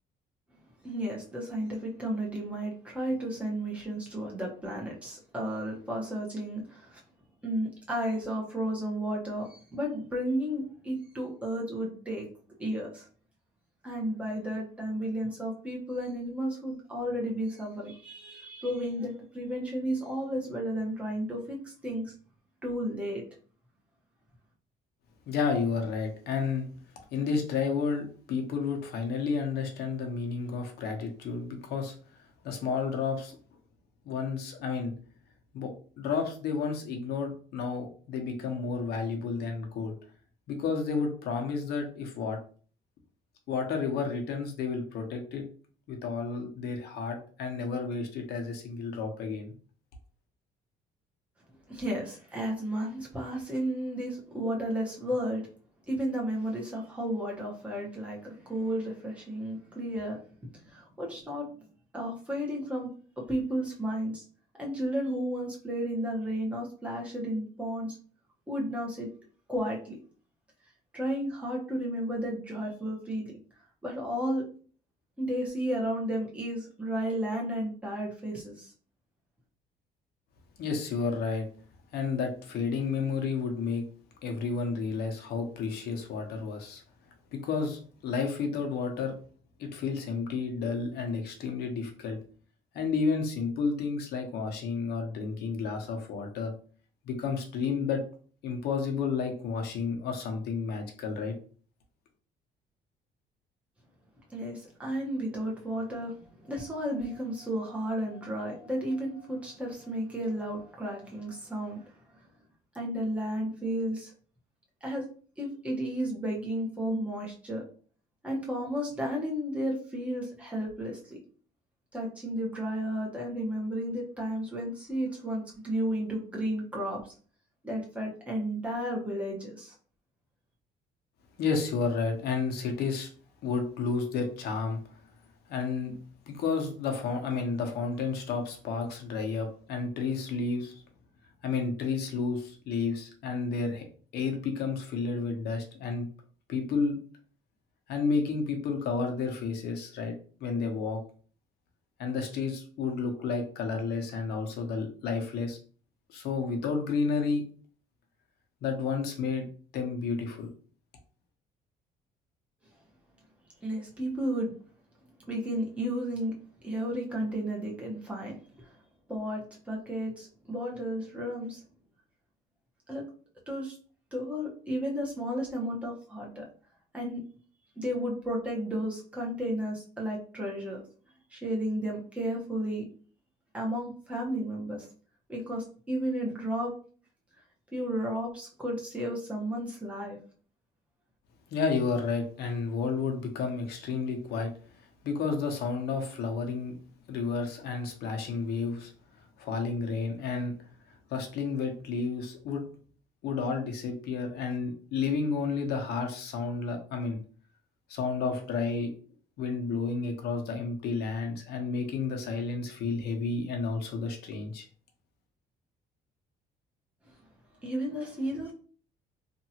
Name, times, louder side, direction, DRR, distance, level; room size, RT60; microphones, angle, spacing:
voice 1, 0.8-7.0 7.4-12.3 12.6-13.1 13.8-22.1 22.6-23.2 51.7-55.4 55.9-60.2 60.7-61.5 61.9-62.9 63.2-64.2 64.6-68.0 68.5-69.1 69.5-69.9 70.9-73.3 73.8-74.4 75.2-78.7 104.3-111.8 112.7-114.1 114.8-115.0 115.4-117.6 118.2-121.2 121.9-127.1 127.6-129.7 163.6-164.5 165.3-166.3 166.6-168.7 169.1-171.6 172.9-173.0 173.5-173.8 174.1-176.4 176.9-177.2 177.8-180.8 181.3-182.9 183.5-184.9 185.3-186.7 187.7-190.2 217.6-218.5, equal, 10° right, -3 dB, 1.0 m, -33 dB
voice 2, 25.3-26.7 27.1-31.9 32.4-33.4 34.0-34.9 35.5-35.7 36.0-39.9 40.5-42.4 43.5-45.4 45.9-49.5 80.6-81.5 81.9-83.8 84.2-86.8 87.3-89.2 89.6-92.2 92.7-96.5 97.0-98.0 98.4-101.4 131.4-133.1 133.4-134.8 135.5-136.0 136.3-140.7 141.4-143.9 144.1-146.1 146.5-147.0 147.9-150.1 150.4-151.0 152.0-155.6 156.1-157.4 158.6-159.5 159.7-160.5 191.5-194.5 195.0-196.8 197.1-198.9 199.4-200.5 201.1-202.6 203.2-207.2 207.9-208.9 209.4-214.7, left 5 dB, 70° left, 4 dB, 0.8 m, -31 dB
2.8 x 2.6 x 2.8 m, 0.42 s
cardioid pair, 110°, 17 cm